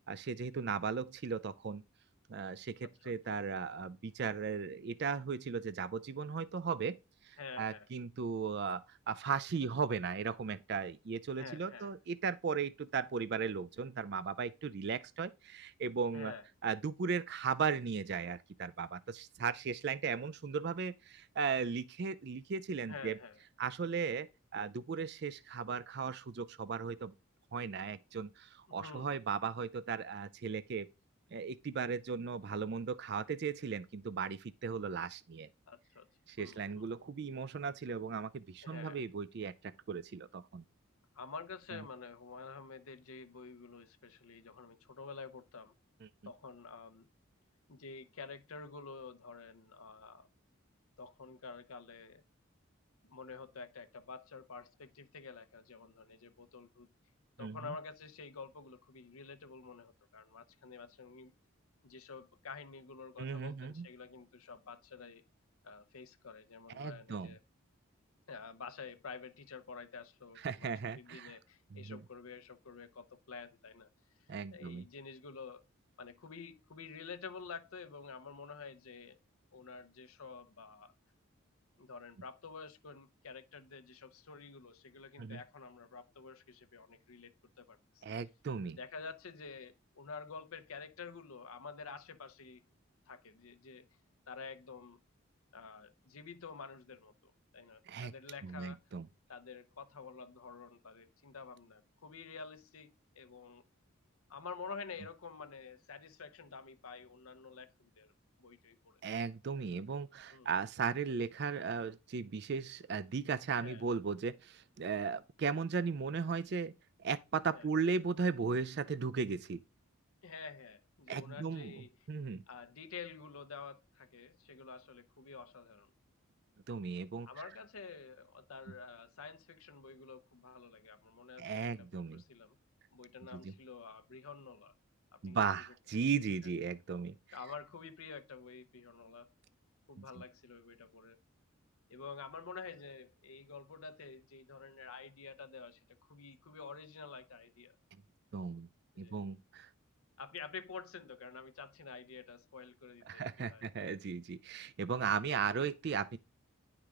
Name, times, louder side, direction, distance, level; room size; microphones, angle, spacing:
voice 1, 0.1-1.8 2.3-7.0 7.2-16.3 16.6-23.2 23.6-27.1 27.5-30.9 31.3-35.5 36.3-39.5 39.9-40.6 46.0-46.1 57.4-57.7 63.2-63.8 66.8-67.3 70.4-71.3 71.7-72.0 74.3-74.8 85.2-85.4 88.0-88.8 97.9-98.1 98.4-99.1 109.0-116.7 117.0-119.6 121.1-121.7 122.1-122.4 126.7-127.3 131.4-132.2 133.3-133.5 135.2-137.1 140.0-140.1 148.3-148.7 149.0-149.7 153.1-156.2, right 5 dB, 50° right, 0.4 m, -36 dB
voice 2, 7.4-7.9 11.3-11.9 16.1-16.4 22.9-23.4 28.8-29.1 35.7-36.1 36.4-36.9 38.6-39.0 41.1-45.7 46.3-47.1 47.7-50.3 51.0-52.2 53.0-56.9 57.4-61.3 61.8-65.2 65.6-67.4 68.3-73.9 74.5-75.6 76.0-79.2 79.5-80.9 81.8-88.0 88.7-92.6 93.1-93.9 94.3-95.0 95.5-98.8 99.3-103.6 104.3-108.1 108.4-109.0 110.3-110.5 113.5-113.8 117.5-117.7 120.2-121.9 122.5-125.9 127.3-132.6 132.9-134.7 135.1-135.4 135.9-136.0 137.3-139.3 139.9-141.2 141.9-147.8 148.9-149.3 150.2-153.7, left 5 dB, 85° left, 0.8 m, -49 dB
10.0 x 4.9 x 3.6 m
head